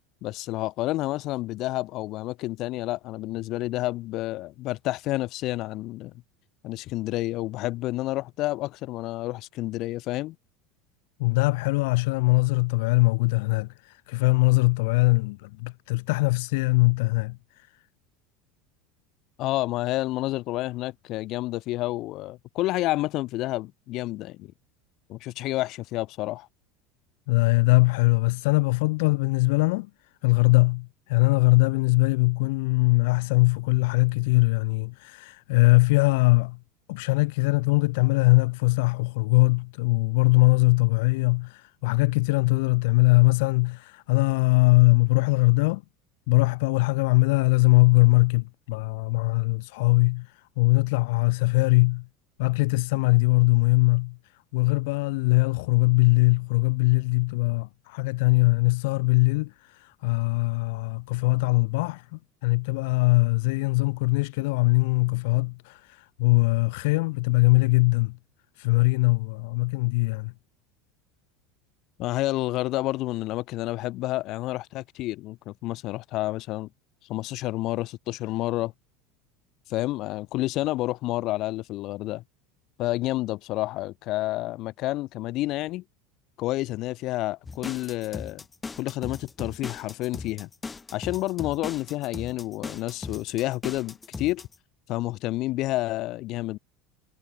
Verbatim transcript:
بس لو هقارنها مثلا بدهب او باماكن تانية، لا انا بالنسبه لي دهب آه، برتاح فيها نفسيا عن عن اسكندريه، وبحب ان انا اروح دهب اكتر ما انا اروح اسكندريه، فاهم؟ دهب حلوة عشان المناظر الطبيعية الموجودة هناك. كفاية المناظر الطبيعية، بترتاح نفسيا وانت هناك. اه، ما هي المناظر الطبيعيه هناك جامده فيها، و- وكل حاجه عامه في دهب جامده يعني، ما شفتش حاجه وحشه فيها بصراحه. لا يا دهب حلوة، بس أنا بفضل بالنسبة لنا الغردقة. يعني أنا الغردقة بالنسبة لي بتكون أحسن في كل حاجات كتير يعني. آه، فيها اوبشنات كتير انت ممكن تعملها هناك، فسح وخروجات وبرضه مناظر طبيعية وحاجات كتيرة انت تقدر تعملها. مثلا انا لما بروح الغردقة، بروح بقى اول حاجة بعملها لازم اجر مركب مع مع صحابي، ونطلع على سفاري. واكلة السمك دي برضه مهمة. وغير بقى اللي هي الخروجات بالليل، الخروجات بالليل دي بتبقى حاجة تانية يعني. السهر بالليل، آه كافيهات على البحر، يعني بتبقى زي نظام كورنيش كده وعاملين كافيهات وخيم، بتبقى جميلة جدا في مارينا وأماكن دي يعني. ما هي الغردقه برضو من الاماكن اللي انا بحبها يعني، انا رحتها كتير، ممكن اكون مثلا رحتها مثلا خمستاشر مره ستاشر مره، فاهم؟ آه، كل سنه بروح مره على الاقل في الغردقه. فجامده بصراحه كمكان كمدينه يعني، كويس ان هي فيها كل كل خدمات الترفيه حرفيا فيها، عشان برضو موضوع ان فيها اجانب وناس سياح وكده كتير، فمهتمين بيها جامد.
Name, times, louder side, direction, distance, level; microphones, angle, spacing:
voice 1, 0.2-6.1 6.6-10.3 19.4-24.5 25.1-26.5 72.0-76.7 77.1-78.7 79.7-82.2 82.8-85.8 86.4-88.4 88.8-90.5 90.9-94.4 94.9-96.6, left 17 dB, 45° left, 1.2 m, -29 dB
voice 2, 11.2-17.4 27.3-29.9 30.2-36.6 36.9-45.8 46.3-50.3 50.6-52.1 52.4-54.2 54.5-68.2 68.6-70.3, left 24 dB, 70° left, 0.9 m, -21 dB
sound 1, 87.5-94.6, left 4 dB, 10° left, 1.3 m, -38 dB
cardioid pair, 165°, 0 cm